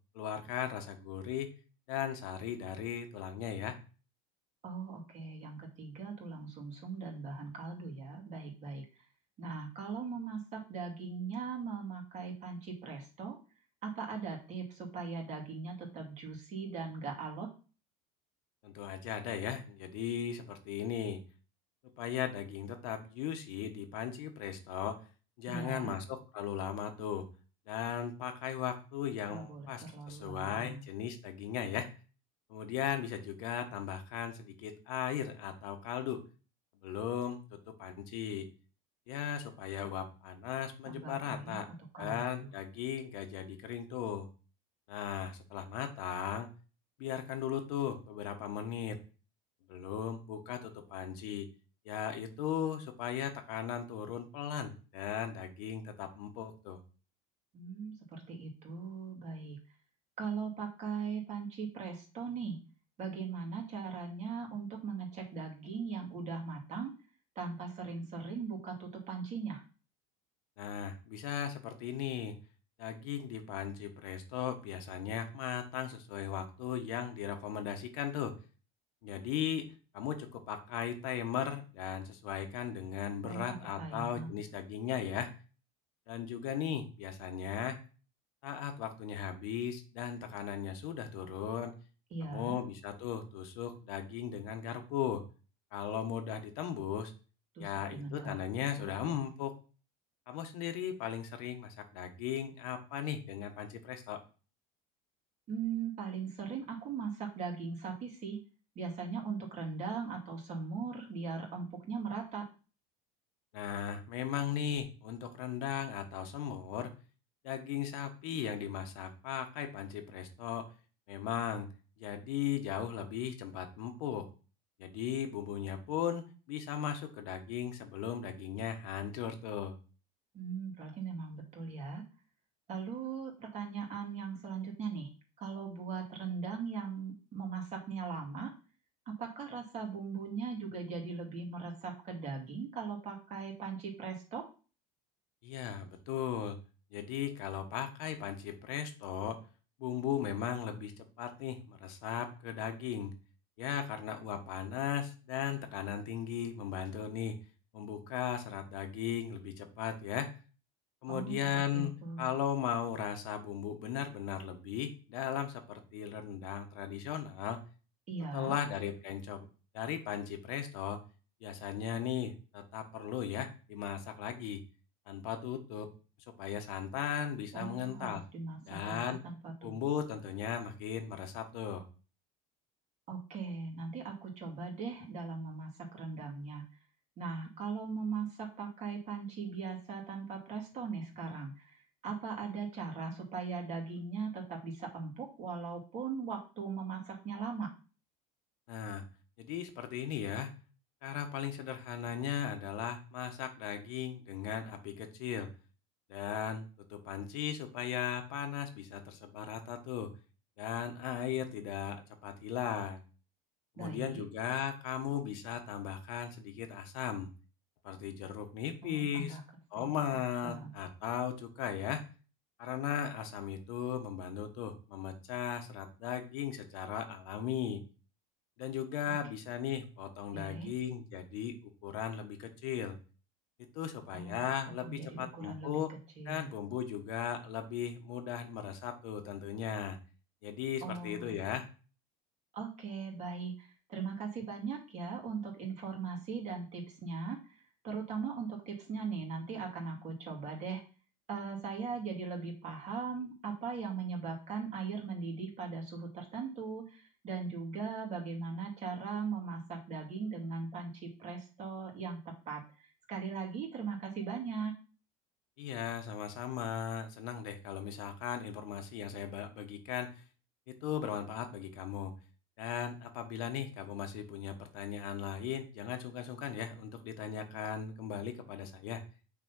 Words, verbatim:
keluarkan rasa gurih dan sari dari tulangnya ya. Oh, oke. Yang ketiga, tulang sumsum dan bahan kaldu ya. Baik-baik. Nah, kalau memasak dagingnya memakai panci presto, apa ada tips supaya dagingnya tetap juicy dan nggak alot? Tentu aja ada ya. Jadi seperti ini. Supaya daging tetap juicy di panci presto, jangan Ya, masuk terlalu lama tuh. Dan pakai waktu yang nggak boleh pas terlalu lama. sesuai jenis dagingnya ya. Kemudian bisa juga tambahkan sedikit air atau kaldu sebelum tutup panci. Ya, supaya uap panas Tambah menyebar air rata atau dan kaldu. daging gak jadi kering tuh. Nah, setelah matang, biarkan dulu tuh beberapa menit sebelum buka tutup panci. Yaitu supaya tekanan turun pelan dan daging tetap empuk tuh. Hmm, seperti itu. Baik. Kalau pakai panci presto nih, bagaimana caranya untuk mengecek daging yang udah matang tanpa sering-sering buka tutup pancinya? Nah, bisa seperti ini. Daging di panci presto biasanya matang sesuai waktu yang direkomendasikan tuh. Jadi, kamu cukup pakai timer dan sesuaikan dengan Oh, berat pakai atau timer. jenis dagingnya ya. Dan juga nih, biasanya saat waktunya habis dan tekanannya sudah turun, Iya, kamu bisa tuh tusuk daging dengan garpu. Kalau mudah ditembus, tusuk ya dengan itu tandanya sudah garpu. empuk. Kamu sendiri paling sering masak daging apa nih dengan panci presto? Hmm, paling sering aku masak daging sapi sih, biasanya untuk rendang atau semur biar empuknya merata. Nah, memang nih untuk rendang atau semur, daging sapi yang dimasak pakai panci presto memang jadi jauh lebih cepat empuk. Jadi bumbunya pun bisa masuk ke daging sebelum dagingnya hancur tuh. Hmm, berarti memang betul ya. Lalu pertanyaan yang selanjutnya nih, kalau buat rendang yang memasaknya lama, apakah rasa bumbunya juga jadi lebih meresap ke daging kalau pakai panci presto? Iya, betul. Jadi kalau pakai panci presto, bumbu memang lebih cepat nih meresap ke daging. Ya, karena uap panas dan tekanan tinggi membantu nih membuka serat daging lebih cepat ya. Oh, Kemudian seperti itu. kalau mau rasa bumbu benar-benar lebih dalam seperti rendang tradisional, Iya. setelah dari pencop dari panci presto, biasanya nih tetap perlu ya dimasak lagi tanpa tutup supaya santan bisa Oh, mengental harus dimasak dan lagi tanpa bumbu tutup. tentunya makin meresap tuh. Oke, nanti aku coba deh dalam memasak rendangnya. Nah, kalau memasak pakai panci biasa tanpa presto nih sekarang, apa ada cara supaya dagingnya tetap bisa empuk walaupun waktu memasaknya lama? Nah, jadi seperti ini ya. Cara paling sederhananya adalah masak daging dengan api kecil dan tutup panci supaya panas bisa tersebar rata tuh dan air tidak cepat hilang. Kemudian Baik. juga kamu bisa tambahkan sedikit asam seperti jeruk Oh, nipis, tambahkan sedikit tomat, asam. atau cuka ya. Karena asam itu membantu tuh memecah serat daging secara alami. Dan juga Oke. bisa nih potong daging jadi ukuran lebih kecil. Itu Oh, supaya dipotong lebih jadi cepat ukuran lebih empuk kecil. dan bumbu juga lebih mudah meresap tuh tentunya. Jadi seperti itu Oh, ya. oke, baik. Terima kasih banyak ya untuk informasi dan tipsnya, terutama untuk tipsnya nih, nanti akan aku coba deh. Eh, saya jadi lebih paham apa yang menyebabkan air mendidih pada suhu tertentu dan juga bagaimana cara memasak daging dengan panci presto yang tepat. Sekali lagi, terima kasih banyak. Iya, sama-sama. Senang deh kalau misalkan informasi yang saya ba- bagikan itu bermanfaat bagi kamu. Dan apabila nih kamu masih punya pertanyaan lain, jangan sungkan-sungkan ya untuk ditanyakan kembali kepada saya.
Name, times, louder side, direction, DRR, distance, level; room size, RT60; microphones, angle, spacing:
voice 1, 0.1-1.5 1.9-3.8 18.6-21.2 22.0-25.0 25.4-27.3 27.7-31.9 32.5-36.2 36.8-38.5 39.1-41.7 42.0-44.3 44.9-46.5 47.0-49.0 49.7-51.5 51.8-56.8 70.6-72.3 72.8-78.3 79.0-79.7 79.9-85.3 86.1-87.8 88.4-91.7 92.2-95.2 95.7-97.1 97.6-99.6 100.3-104.2 113.5-116.9 117.4-120.7 121.1-121.7 122.0-124.3 124.8-129.7 145.4-146.6 146.9-149.4 149.8-153.1 153.6-157.4 157.7-160.3 161.0-161.9 162.2-167.6 168.3-169.5 169.7-171.0 171.4-174.6 175.1-175.9 176.4-178.2 178.7-179.2 179.6-181.8 198.7-199.0 199.4-200.5 201.0-205.5 206.1-210.1 210.6-212.0 212.2-213.0 213.8-217.3 217.8-219.4 219.7-222.0 222.6-227.8 228.6-232.9 233.7-235.9 236.2-240.0 240.4-241.7 265.6-270.1 270.7-272.1 272.6-279.0, left 9 dB, 85° left, 6 dB, 1.3 m, -37 dB
voice 2, 4.6-8.8 9.4-13.4 13.8-17.5 25.4-26.0 29.3-30.8 40.9-42.5 57.5-59.6 60.2-62.6 63.0-66.9 67.4-69.6 83.2-83.4 83.8-84.4 92.1-92.6 97.5-98.3 99.1-99.2 105.5-108.4 108.8-112.5 130.3-132.0 132.7-135.1 135.4-138.5 139.1-144.5 161.1-161.3 161.7-162.3 168.1-168.6 177.5-179.8 183.1-186.6 187.2-197.7 213.8-214.2 218.8-219.4 219.8-220.7 230.3-230.7 234.1-234.4 234.8-235.8 236.2-236.5 240.8-241.4 242.5-250.8 251.3-264.7, right 5 dB, 40° right, 0 dB, 2.5 m, -40 dB
6.2 x 4.1 x 5.6 m, 0.34 s
cardioid pair, 135°, 18 cm